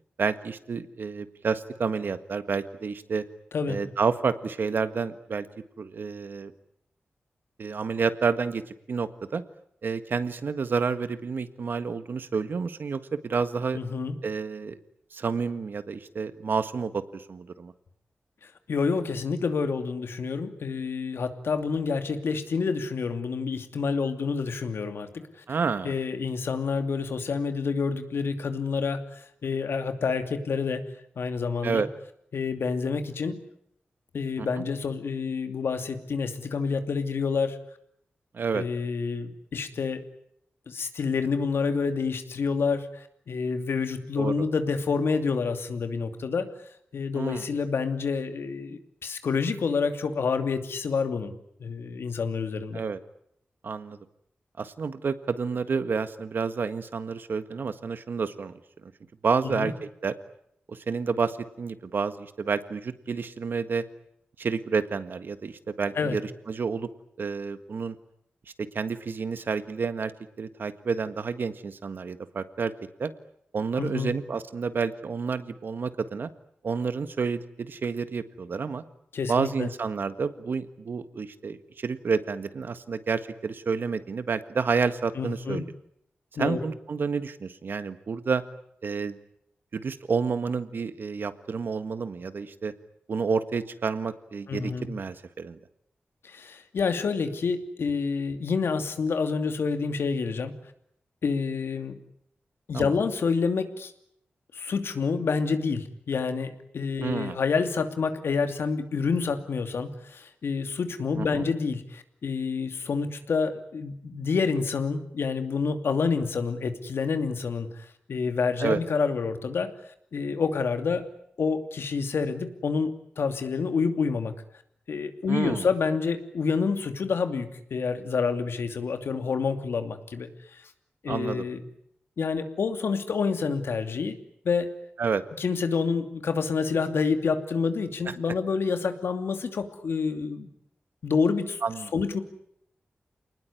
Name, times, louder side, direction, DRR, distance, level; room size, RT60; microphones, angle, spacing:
voice 1, 0.2-3.2 3.7-5.5 5.8-6.5 7.6-8.6 8.9-9.4 9.8-13.8 14.2-14.8 15.1-17.7 25.5-25.9 31.6-31.9 34.4-34.7 38.3-38.6 44.2-44.3 47.1-47.4 52.7-53.0 53.6-54.0 54.6-58.5 58.8-58.9 59.2-59.7 60.0-60.1 60.7-63.8 64.4-66.2 66.5-66.9 67.2-68.0 68.6-70.1 70.4-72.7 73.0-73.1 73.5-76.3 76.6-78.8 79.3-85.6 86.4-88.4 88.8-89.2 89.7-92.7 93.1-95.6 102.7-102.9 107.0-107.4 111.2-111.4 118.6-118.8 125.3-125.7 131.1-131.5 135.0-135.2 138.0-138.1 141.6-141.9, right 5 dB, 60° right, 12 dB, 1.7 m, -29 dB
voice 2, 13.7-14.2 18.4-25.3 25.8-31.8 32.3-33.4 34.1-37.6 38.5-40.0 40.7-46.5 46.9-52.8 59.4-59.7 65.9-66.2 73.8-74.1 79.1-79.7 85.1-85.6 86.3-86.7 94.5-94.9 96.2-100.5 101.2-102.0 102.7-103.9 104.5-119.7 120.1-121.1 121.4-124.3 124.9-130.6 131.0-131.6 132.2-134.2 134.4-134.7 135.4-140.5 141.0-141.6 141.9-142.2, left 5 dB, 85° left, 8 dB, 2.7 m, -28 dB
28.5 x 20.0 x 10.0 m, 0.74 s
wide cardioid pair, 170°, 4 cm